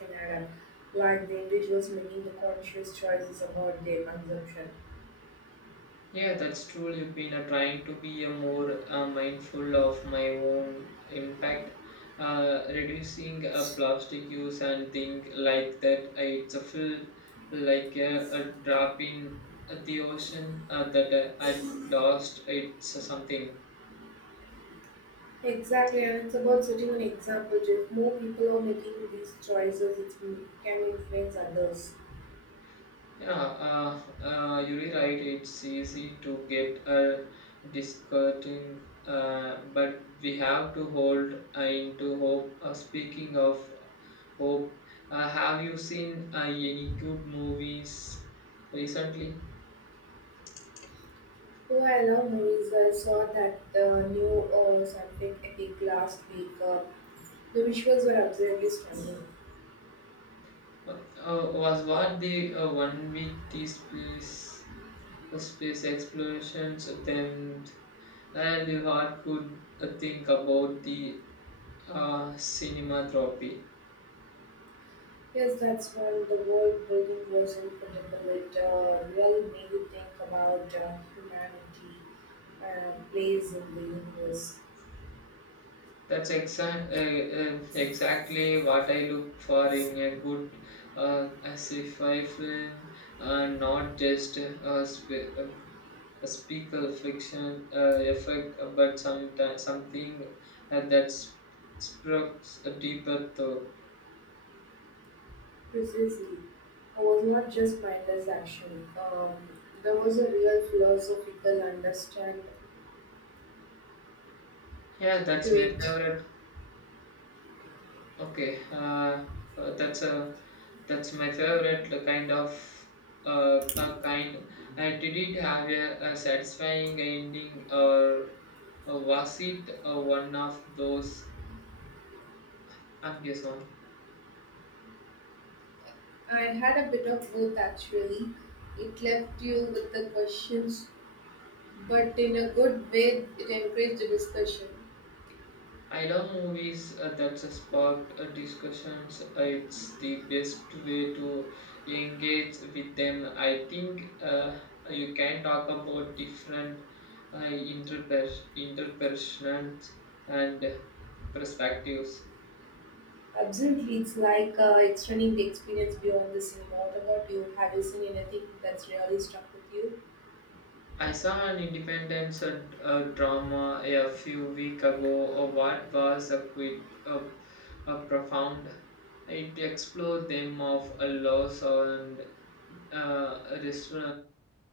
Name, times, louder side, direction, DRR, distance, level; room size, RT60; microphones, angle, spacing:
voice 1, 0.1-0.4 0.9-4.7 13.6-13.7 21.4-21.8 25.4-29.9 30.2-30.4 30.6-31.7 51.7-55.3 55.6-56.8 57.5-59.2 75.3-77.7 78.1-79.6 79.9-81.0 81.3-81.5 82.6-84.4 105.7-106.4 107.0-109.3 109.8-111.1 111.4-112.4 115.4-115.9 136.3-138.2 139.0-140.7 141.9-143.2 143.5-144.6 163.3-166.4 166.7-168.2 168.6-169.2 169.7-169.9, right 1 dB, 60° right, 2 dB, 2.9 m, -28 dB
voice 2, 6.1-17.1 17.5-19.3 19.7-23.5 33.2-43.9 44.4-48.2 48.7-49.4 60.9-64.6 65.3-67.7 68.0-71.2 71.8-73.6 86.1-95.5 96.2-101.3 101.8-103.6 115.0-116.3 118.2-119.3 119.6-122.8 123.2-128.3 128.9-131.2 132.7-133.7 145.9-156.8 157.3-159.9 160.3-160.8 161.3-162.2 171.0-178.8 179.3-182.3 182.9-184.1, left 1 dB, 65° left, 0 dB, 3.2 m, -31 dB
11.5 x 6.3 x 3.8 m, 0.35 s
head